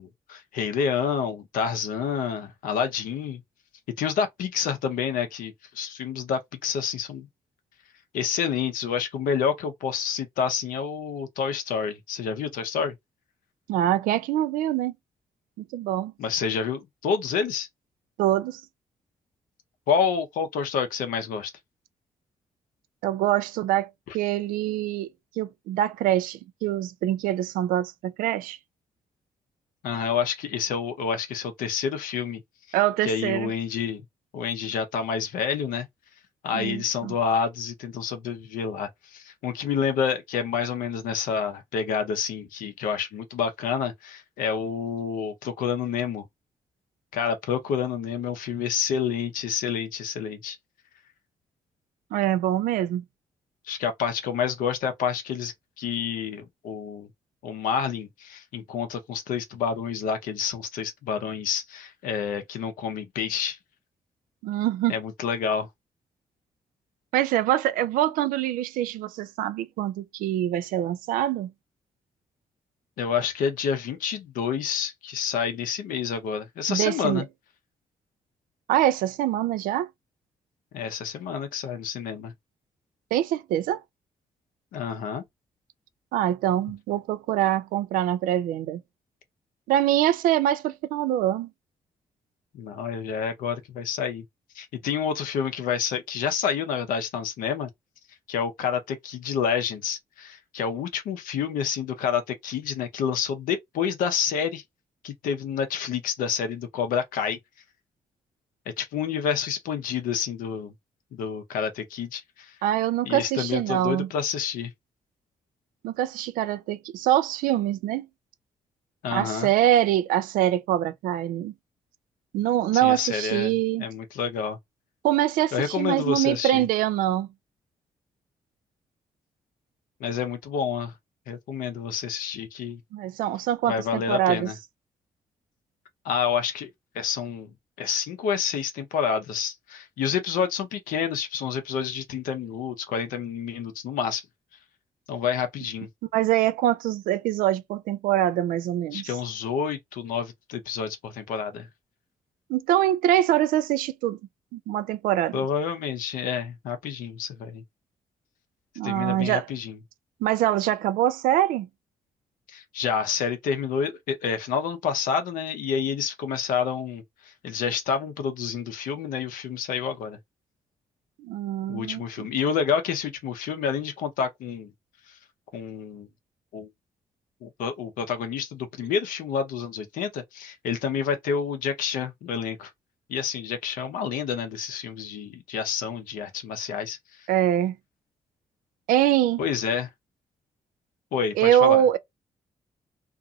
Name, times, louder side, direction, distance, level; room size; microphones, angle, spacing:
voice 1, 0.0-3.4 4.0-7.3 8.1-12.9 16.2-17.7 19.9-21.5 24.1-24.2 29.8-32.4 33.0-34.0 34.3-35.9 36.4-46.3 47.1-50.6 53.7-57.1 57.4-63.6 64.9-65.7 73.0-77.2 80.7-82.3 84.7-85.2 92.5-94.2 94.5-97.7 98.3-104.6 105.0-107.4 108.8-110.7 111.1-112.5 113.1-114.7 119.0-119.5 122.7-123.5 123.8-124.6 125.5-126.6 130.0-130.9 131.3-132.8 133.7-134.5 136.0-136.7 136.9-137.5 137.8-144.2 145.1-145.9 148.9-151.7 155.3-157.6 158.8-159.8 162.5-170.2 171.7-174.7 175.5-176.1 176.5-176.7 177.4-182.7 183.1-187.0 189.4-189.9 191.1-191.8, left 7 dB, 80° left, 0.7 m, -28 dB
voice 2, 13.7-14.9 15.6-16.1 18.2-18.6 23.0-28.6 32.7-33.5 36.5-37.1 52.1-53.0 64.4-64.9 67.1-71.5 76.7-77.2 78.7-79.9 83.1-83.8 86.1-88.8 89.7-91.5 112.6-114.1 115.8-118.1 119.1-121.5 122.3-123.9 125.0-127.3 132.9-134.5 146.1-149.1 152.5-154.2 154.5-155.4 158.8-159.5 160.2-161.7 171.2-172.3 187.3-187.8 188.9-189.4 191.4-192.0, right 12 dB, 85° right, 0.4 m, -24 dB
2.7 x 2.6 x 2.3 m
supercardioid pair, 45°, 14 cm